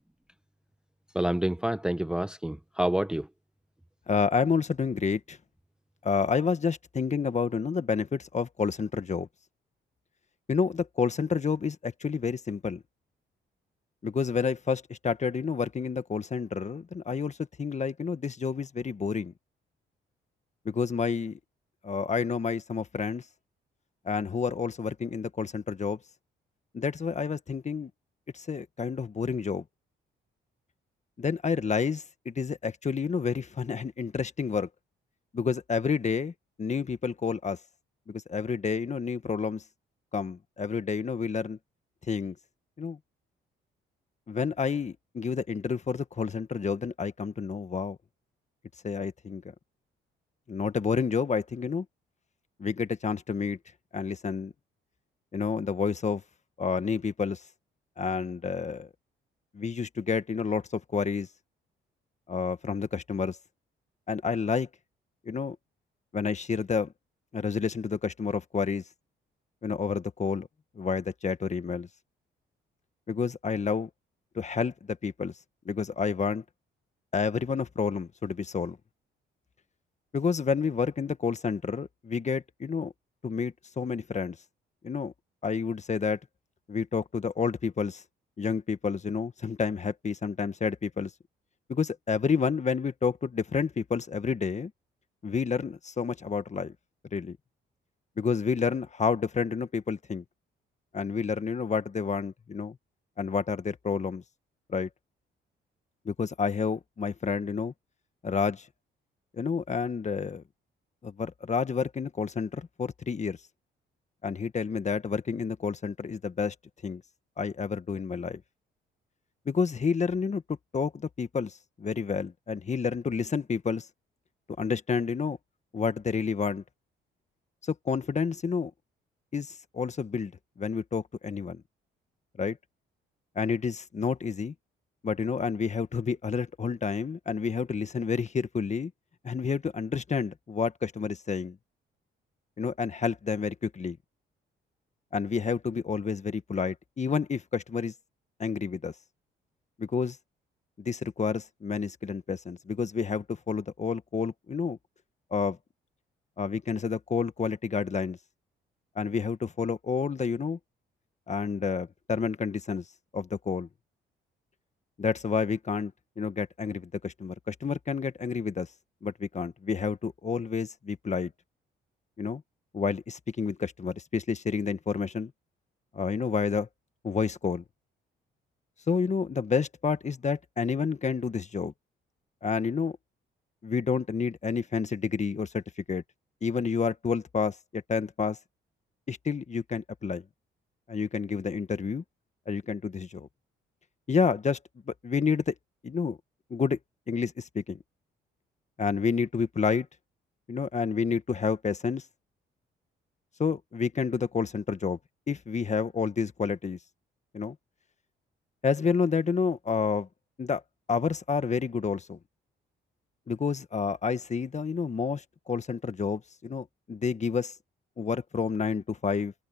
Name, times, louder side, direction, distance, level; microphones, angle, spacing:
voice 1, 1.1-3.3, right 1 dB, 5° right, 0.7 m, -28 dB
voice 2, 4.1-5.4 6.0-9.3 10.5-12.8 14.0-19.3 20.6-21.4 21.8-23.2 24.0-26.0 26.7-27.9 28.3-29.6 31.2-34.7 35.3-36.3 36.6-37.6 38.1-39.6 40.1-41.6 42.1-42.3 42.8-43.0 44.3-48.0 48.8-49.4 50.5-51.8 52.6-53.6 53.9-54.5 55.3-56.2 56.6-57.4 58.0-58.9 59.5-61.3 62.3-63.4 64.1-64.7 65.2-65.6 66.1-66.9 67.3-68.8 69.6-70.5 70.7-71.9 73.1-73.9 74.3-75.3 75.6-76.4 77.1-78.8 80.1-82.9 83.2-84.4 84.8-85.1 85.4-86.2 86.7-88.0 88.4-91.1 91.7-94.7 95.2-96.7 97.1-97.4 98.2-100.2 100.9-102.8 103.2-104.2 104.7-104.9 106.0-107.7 108.2-108.7 109.3-110.4 111.0-113.4 114.2-116.5 116.8-117.0 117.4-118.4 119.4-120.4 120.7-123.9 124.6-125.4 125.7-126.6 127.6-128.7 129.3-130.3 130.6-131.6 132.4-132.6 133.3-134.5 135.0-138.9 139.2-141.6 142.6-144.0 145.1-147.9 148.4-148.9 149.8-150.2 150.8-154.8 155.3-155.6 156.4-158.2 158.9-160.6 161.3-162.8 163.1-163.7 165.0-165.9 166.2-168.7 169.0-171.3 172.2-172.4 172.7-175.3 175.9-176.7 177.0-177.6 178.9-181.7 182.4-183.0 183.6-185.6 185.9-186.0 186.4-188.4 189.1-190.2 190.9-192.0 192.5-193.3 194.1-194.6 194.9-195.5 195.8-196.2 196.5-196.8 197.1-197.8 198.8-199.9 200.5-202.0 203.4-205.0 205.3-206.8 207.3-207.5 208.6-210.1 210.4-210.6 210.9-212.2 213.3-217.5 218.0-219.3, left 5 dB, 35° left, 1.5 m, -29 dB
cardioid pair, 90°, 20 cm